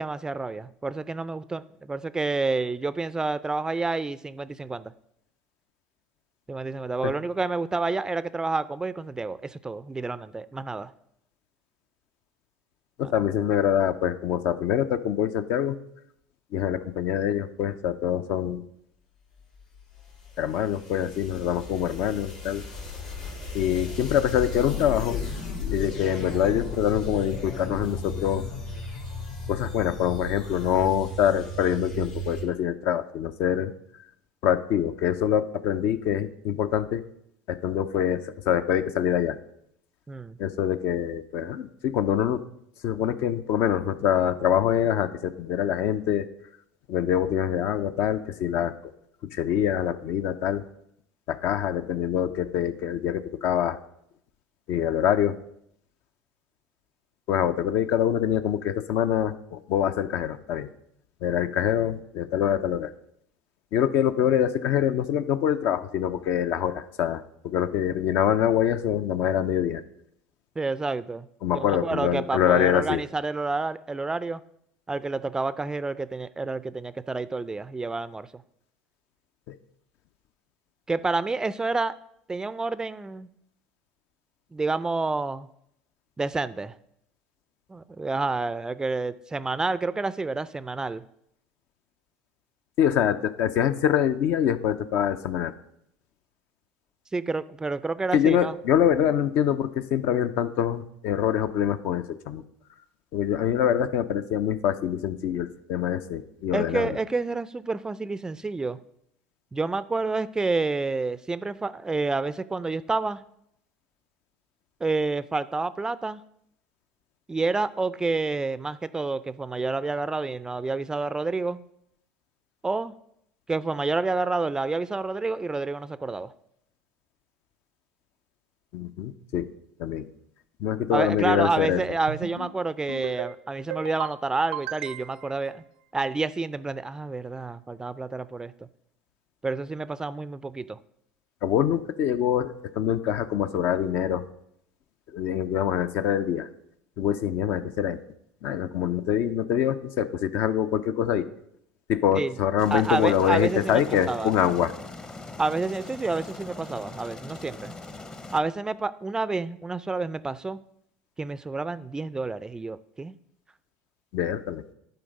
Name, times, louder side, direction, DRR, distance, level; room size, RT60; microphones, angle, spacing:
voice 1, 0.0-4.9 6.5-10.9 13.0-13.1 40.1-40.4 70.6-71.3 71.5-74.4 74.9-78.3 80.9-82.0 82.3-83.3 84.5-85.5 86.2-86.8 87.7-91.0 97.1-98.5 106.5-108.8 109.5-113.2 114.8-116.2 117.3-121.6 122.6-123.0 123.5-126.3 130.9-135.6 135.9-138.5 139.4-140.8 152.1-152.3 152.7-154.3 155.4-157.7 158.3-160.6 161.2-163.2, right 3 dB, 15° right, 16 dB, 0.4 m, -29 dB
voice 2, 13.0-15.8 16.5-18.6 20.4-22.6 23.5-25.2 25.7-28.5 29.5-33.7 34.4-37.0 37.5-39.4 40.4-42.4 42.8-46.3 46.9-48.7 49.3-50.6 51.3-53.8 54.7-55.4 57.3-60.7 61.2-62.9 63.7-69.8 71.4-73.0 79.5-79.6 92.8-95.5 98.1-102.4 103.1-107.0 128.7-129.5 129.8-130.1 130.6-131.8 141.4-144.2 145.1-146.5 147.0-148.0 148.4-151.3 151.9-154.7 164.1-164.6, left 10 dB, 60° left, 11 dB, 0.5 m, -25 dB
sound 1, 19.6-32.4, left 3 dB, 90° left, 2.7 m, -35 dB
sound 2, 132.1-132.5 132.9-133.3 133.7-134.1 134.5-135.3, right 9 dB, 85° right, 0.6 m, -34 dB
Aircraft, 152.6-158.4, left 3 dB, 20° left, 0.7 m, -41 dB
11.0 x 4.0 x 5.2 m, 0.74 s
hypercardioid pair, 75°, 4 cm